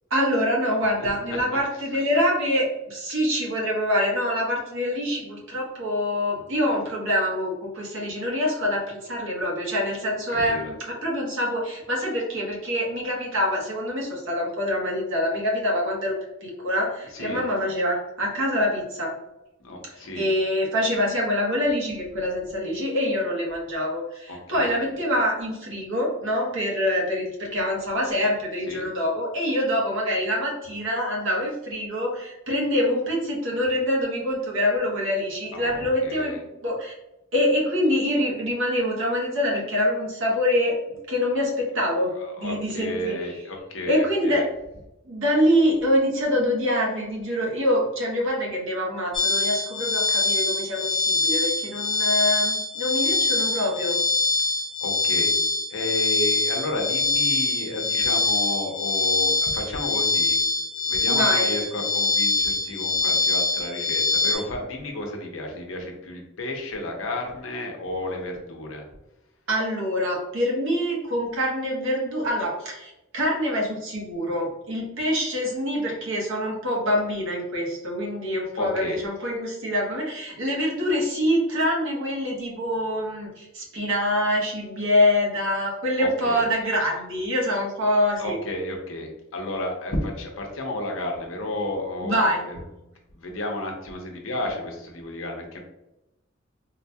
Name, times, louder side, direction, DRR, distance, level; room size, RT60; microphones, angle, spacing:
voice 1, 0.1-16.1 16.4-19.1 19.9-36.9 37.3-43.2 43.9-44.4 45.1-54.0 61.1-61.5 69.5-88.4 92.0-92.4, equal, 65° right, -2 dB, 1.0 m, -25 dB
voice 2, 1.0-1.4 10.3-10.7 17.1-17.4 19.6-20.3 24.3-24.8 28.7-28.8 35.5-36.4 42.2-44.4 54.8-55.4 55.7-60.4 60.9-68.8 78.6-79.0 86.0-86.4 88.2-95.6, left 1 dB, 70° left, 1 dB, 0.8 m, -32 dB
sound 1, 49.1-64.4, left 3 dB, ahead, 0.7 m, -24 dB
3.8 x 2.3 x 2.7 m, 0.93 s
head